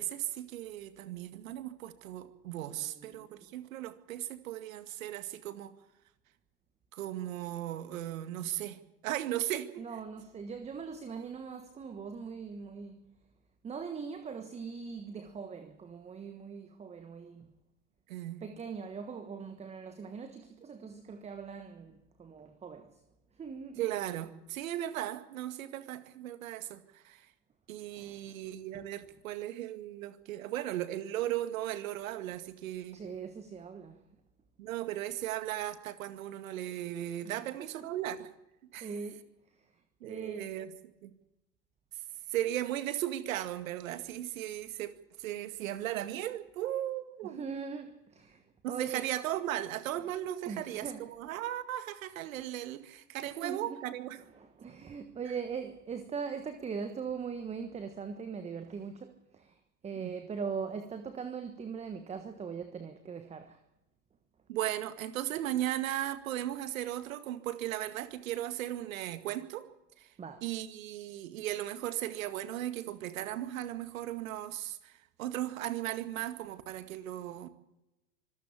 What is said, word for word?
peces sí que también no le hemos puesto voz, pero por ejemplo los peces podrían ser así como, como, eh, no sé, ay, no sé. No, no sé, yo, yo me los imagino más como voz muy, muy, no de niño, pero sí de joven, como muy, muy joven, muy Eh, pequeño. Yo como, como que me los imagino chiquitos, entonces creo que hablan como jóvenes. claro, sí es verdad, no, sí es verdad, es verdad eso. Y a ver, ¿cuál es el, los que... Bueno, lo- el loro, no, el loro habla, así Sí, que... ese sí habla. No, pero ese habla hasta cuando uno no le da permiso para hablar. Sí. Eh, Eh, así que sería muy desubicado, en verdad. Sí, sí, se- se- si hablara bien, ¡uh! Nos Oye, dejaría a todos mal, a todos mal nos dejaría, así como, ¡ah! El, el, el care huevo, care huevo. oye, eh, esta, esta actividad estuvo muy, muy interesante y me divertí mucho. Eh, pero está tocando el timbre de mi casa, te voy a tener que dejar. Bueno, entonces mañana podemos hacer otro, con- porque la verdad es que quiero hacer un eh, cuento Va. y, y a lo mejor sería bueno de que completáramos a lo mejor unos otros animales más como para que lo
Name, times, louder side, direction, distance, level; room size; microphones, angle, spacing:
voice 1, 0.0-5.7 6.9-9.8 18.1-18.4 23.8-27.3 27.7-33.0 34.6-38.3 38.7-38.9 40.0-40.7 41.0-41.1 42.3-47.4 48.6-54.2 60.0-60.1 64.5-69.7 70.0-70.1 70.4-77.5, right 13 dB, 55° right, 2.1 m, -37 dB
voice 2, 2.6-3.5 9.8-13.1 13.6-17.5 18.4-23.0 23.3-23.9 27.9-28.4 28.7-28.9 32.9-34.0 37.2-37.9 38.7-39.3 39.5-39.7 40.0-40.5 47.2-49.0 50.5-51.0 53.2-53.9 54.4-63.6 70.2-70.4, right 6 dB, 15° right, 1.3 m, -41 dB
25.0 x 15.0 x 8.6 m
hypercardioid pair, 110°, 49 cm